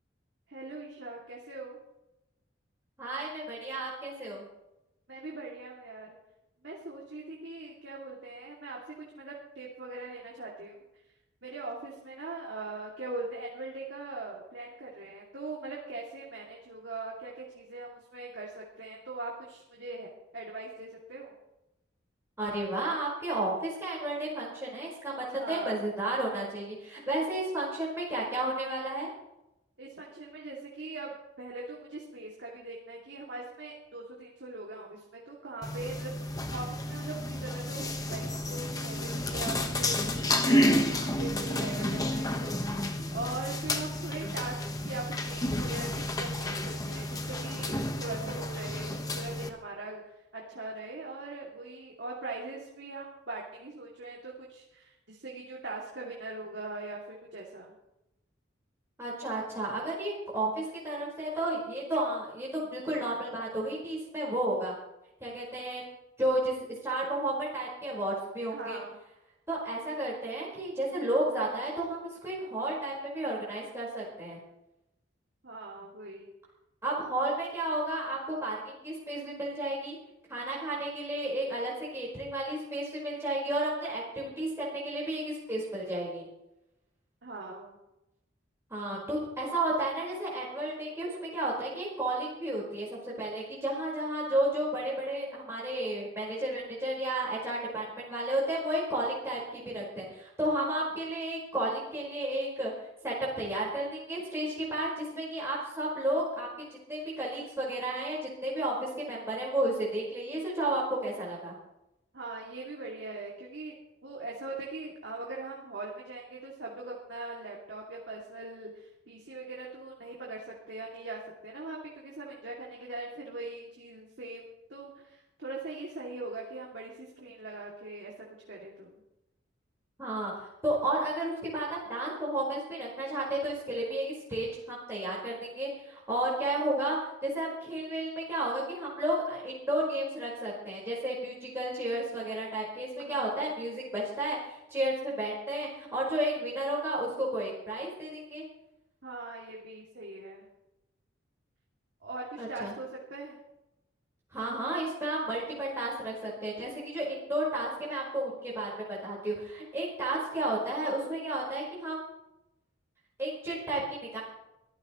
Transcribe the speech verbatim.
Hello Isha, कैसे हो? हाय, मैं बढ़िया। आप कैसे हो? मैं भी बढ़िया हूँ यार। मैं सोच रही थी कि क्या बोलते हैं, मैं आपसे कुछ मतलब टिप वगैरह लेना चाहती हूँ। मेरे ऑफिस में ना अ, क्या बोलते हैं, एनुअल डे का प्लान कर रहे हैं, तो मतलब कैसे मैनेज होगा, क्या क्या चीज़ें हम उसमें कर सकते हैं, तो आप कुछ मुझे एडवाइस दे सकते हो? अरे वाह, आपके ऑफिस का एनुअल डे फंक्शन है, इसका मतलब तो ये हाँ। मजेदार होना चाहिए। वैसे इस फंक्शन में क्या क्या होने वाला है? इस फंक्शन में जैसे कि अब पहले तो मुझे स्पेस का भी देखना है कि हमारे इसमें दो सौ तीन सौ लोग हैं ऑफिस में, तो कहाँ पे मतलब ऑफिस में मतलब पूरी तरह से लाइट को छोटे से या जो डेकोरेशन है वो अच्छे से हो जाएगा क्या बोलते हैं। और फिर हम थोड़े टास्क या फिर गेम्स वगैरह भी मतलब रख सकते हैं, जिससे कि थोड़ा सा वो रहे, पूरा दिन हमारा अच्छा रहे। और वही, और प्राइजेस भी हम बांटने की सोच रहे हैं, तो कुछ जिससे कि जो टास्क का विनर होगा या फिर कुछ ऐसा। अच्छा अच्छा, अगर ये ऑफिस की तरफ से है तो ये तो ये तो बिल्कुल नॉर्मल बात हो गई कि इसमें वो होगा, क्या कहते हैं, जो जिस स्टार परफॉर्मर टाइप के अवार्ड्स भी होंगे। हाँ। तो ऐसा करते हैं कि जैसे लोग ज्यादा है तो हम इसको एक हॉल टाइप में भी ऑर्गेनाइज कर सकते हैं। हाँ वही। अब हॉल में क्या होगा, आपको पार्किंग की स्पेस भी मिल जाएगी, खाना खाने के लिए एक अलग से केटरिंग वाली स्पेस भी मिल जाएगी, और अपने एक्टिविटीज करने के लिए भी एक स्पेस मिल जाएगी। हाँ। हाँ, तो ऐसा होता है ना, जैसे एनुअल डे के उसमें क्या होता है कि कॉलिंग भी होती है सबसे पहले, कि जहाँ जहाँ जो जो बड़े बड़े हमारे मैनेजर मैनेजर या एचआर डिपार्टमेंट वाले होते हैं वो एक कॉलिंग टाइप की भी रखते हैं। तो हम आपके लिए एक कॉलिंग के लिए एक सेटअप तैयार कर देंगे स्टेज के पास, जिसमें कि आप सब लोग, आपके जितने भी कलीग्स वगैरह हैं, जितने भी ऑफिस के मेंबर हैं, वो उसे देख ले। ये सुझाव आपको कैसा लगा? हाँ ये भी बढ़िया है, क्योंकि वो ऐसा होता है कि अब अगर हम हॉल में जाएंगे तो सब लोग अपना लैपटॉप या पर्सनल पीसी वगैरह तो नहीं पकड़ सकते या नहीं जा सकते ना वहाँ पे, क्योंकि सब एंजॉय करने के लिए जा रहे हैं, फिर वही चीज़ सेम। तो थोड़ा सा ये सही होगा कि हम बड़ी सी स्क्रीन लगा के ऐसा कुछ करें तो। हाँ, तो और अगर उसके बाद आप डांस परफॉर्मेंस भी रखना चाहते हैं तो इसके लिए भी एक स्टेज हम तैयार कर देंगे। और क्या होगा, जैसे आप खेल वेल में क्या होगा कि हम लोग इंडोर गेम्स रख सकते हैं, जैसे म्यूजिकल चेयर्स वगैरह टाइप के। इसमें क्या होता है, हाँ। म्यूजिक बजता है, चेयर्स पे बैठते हैं, और जो एक विनर होगा उसको कोई एक प्राइज दे देंगे। हाँ ये भी सही है। और कुछ अच्छा। टास्क हो सकता है? हाँ हाँ, इसमें आप मल्टीपल टास्क रख सकते हैं, जैसे कि जो इंडोर टास्क है मैं आपको उनके बारे में बताती हूँ। एक टास्क क्या होता है, उसमें क्या होता है कि हम एक चिट टाइप की निकाल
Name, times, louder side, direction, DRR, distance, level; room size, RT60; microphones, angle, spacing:
voice 1, 0.5-1.8 5.1-6.2 6.6-10.8 11.4-21.3 25.4-25.8 29.8-40.0 40.4-50.0 50.3-57.7 68.5-69.0 75.4-76.3 87.2-87.8 112.1-113.7 114.0-129.0 143.0-143.5 149.0-150.5 152.0-153.4, right 2 dB, 70° right, -3 dB, 2.7 m, -41 dB
voice 2, 3.0-4.4 22.4-29.1 59.0-64.7 65.2-65.8 66.2-66.5 66.8-68.8 69.5-74.4 76.8-80.0 80.3-86.3 88.7-102.7 103.0-106.5 106.9-111.5 130.0-130.3 130.6-137.0 137.2-148.4 152.4-152.7 154.3-162.1 163.2-164.2, right 1 dB, 15° right, -6 dB, 4.8 m, -32 dB
sound 1, 35.6-49.5, left 1 dB, 20° left, 1.3 m, -31 dB
23.5 x 14.5 x 3.2 m, 0.89 s
head